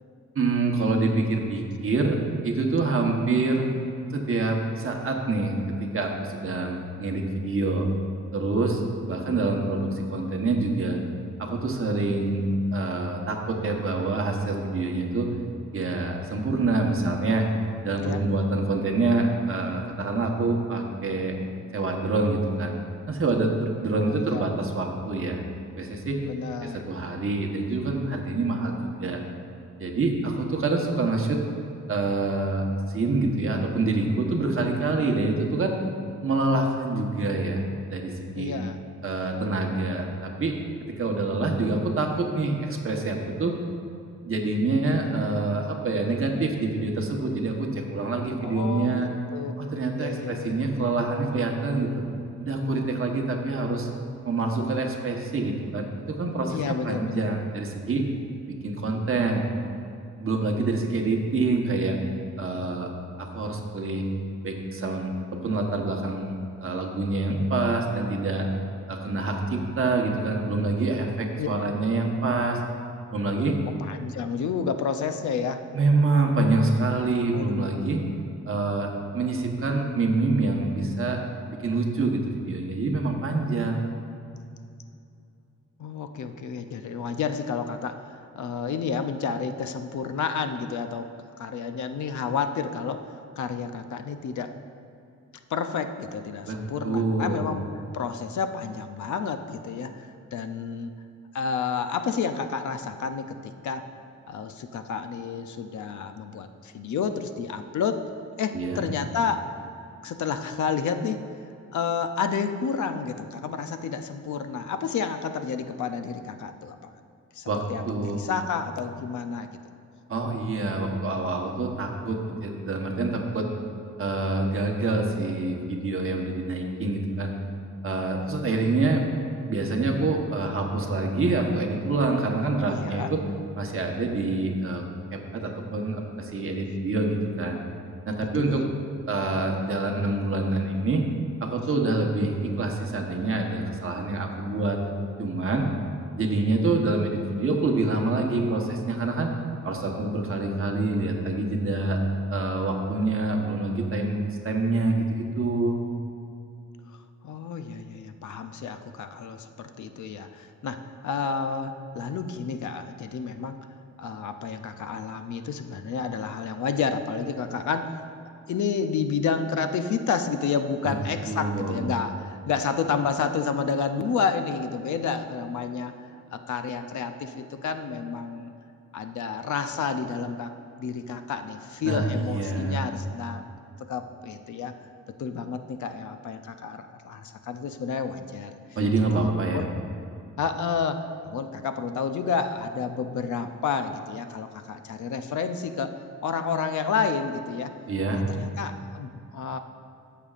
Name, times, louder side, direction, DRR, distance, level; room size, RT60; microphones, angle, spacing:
voice 1, 0.3-2.2 2.4-3.7 4.1-7.9 8.3-11.0 11.4-12.4 12.7-15.3 15.7-17.5 17.8-21.3 21.7-22.8 23.1-25.4 25.7-26.3 26.6-29.2 29.8-31.4 31.9-35.7 36.2-37.6 37.9-38.5 39.0-40.5 40.9-43.5 44.2-49.1 49.6-52.0 52.4-53.9 54.2-56.6 56.8-58.0 58.5-59.5 60.2-62.0 62.4-62.9 63.2-64.1 64.4-66.3 66.6-68.5 68.9-72.6 73.1-73.6 75.7-78.0 78.4-81.2 81.5-83.8 96.5-96.6 96.8-97.4 108.5-108.8 117.5-118.2 120.1-123.5 124.0-127.3 127.8-129.0 129.5-133.2 133.6-134.8 135.1-137.6 138.1-138.6 139.1-141.0 141.4-144.8 145.2-145.7 146.1-149.3 149.6-152.0 152.3-155.8 170.8-170.9 171.2-171.8 181.8-182.8 188.7-189.6 197.9-198.2, right 3 dB, 45° right, 2 dB, 1.0 m, -26 dB
voice 2, 24.0-24.4 26.2-26.8 38.4-38.8 48.4-48.9 49.3-49.5 49.9-50.6 56.5-57.2 71.4-71.5 73.8-75.7 77.3-77.6 85.8-91.1 91.4-94.5 95.5-97.7 97.9-100.9 101.3-103.9 104.3-108.0 108.4-109.5 110.0-111.2 111.7-116.8 117.3-119.6 132.7-133.1 138.3-138.7 157.2-163.6 164.0-168.1 168.5-175.9 176.3-178.5 178.9-180.5 180.8-183.4 183.9-184.7 185.2-188.5 189.1-189.7 190.4-195.9 196.2-197.7 198.1-199.6, left 6 dB, 70° left, 9 dB, 0.5 m, -30 dB
14.0 x 6.8 x 2.4 m, 2.5 s
wide cardioid pair, 130°, 31 cm